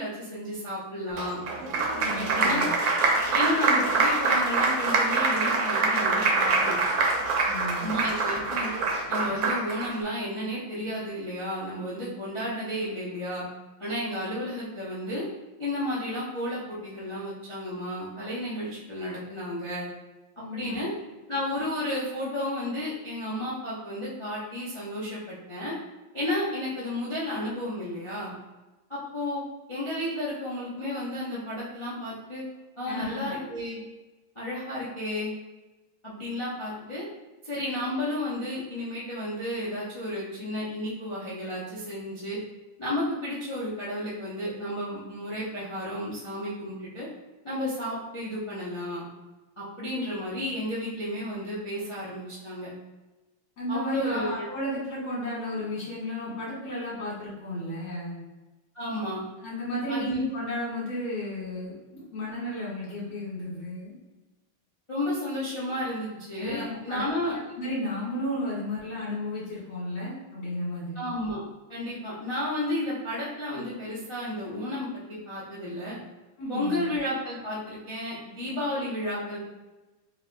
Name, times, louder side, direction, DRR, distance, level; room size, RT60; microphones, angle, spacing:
voice 1, 0.0-1.4 2.1-2.7 3.1-6.8 7.8-8.7 9.1-13.4 13.8-15.2 15.6-19.9 20.5-20.9 21.3-25.7 26.1-28.3 28.9-29.4 29.7-32.4 32.8-33.8 34.3-35.3 36.0-37.0 37.4-42.4 42.8-47.1 47.4-49.0 49.6-52.7 53.7-54.4 58.7-59.2 59.9-60.3 64.9-67.4 70.9-71.4 71.7-74.9 75.3-75.9 76.5-79.5, left 1 dB, 55° left, -9 dB, 0.3 m, -32 dB
Applause, 1.2-9.9, right 3 dB, 75° right, 1.4 m, -25 dB
voice 2, 1.9-2.7 7.4-7.9 20.4-20.8 32.9-33.5 53.6-58.2 59.4-63.9 66.4-67.1 67.6-71.0 76.4-76.9, left 1 dB, 75° left, -7 dB, 2.5 m, -33 dB
6.3 x 2.8 x 2.2 m, 1.1 s
omnidirectional pair, 2.3 m